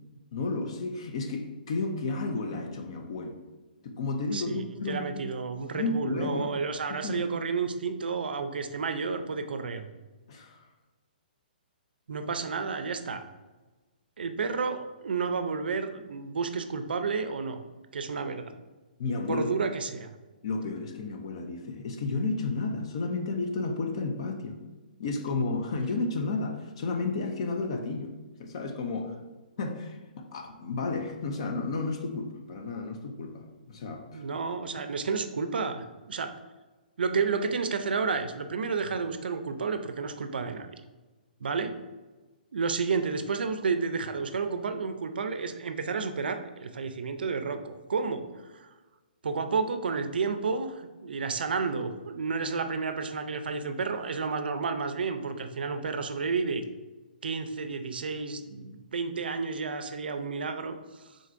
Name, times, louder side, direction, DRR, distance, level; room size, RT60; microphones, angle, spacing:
voice 1, 0.3-3.4 3.8-5.3 5.7-6.5 6.9-7.3 10.3-10.7 19.0-19.5 20.4-24.6 25.0-28.1 28.4-29.2 29.6-34.2, left 3 dB, 35° left, 5 dB, 0.5 m, -32 dB
voice 2, 4.3-9.9 12.1-13.2 14.2-17.6 17.9-18.5 19.3-20.1 34.1-36.3 37.0-40.7 41.4-41.7 42.5-48.2 48.5-48.7 49.2-56.6 57.2-61.2, right 5 dB, 90° right, 8 dB, 0.4 m, -31 dB
4.4 x 3.8 x 2.5 m, 1.2 s
hypercardioid pair, 175°, 5 cm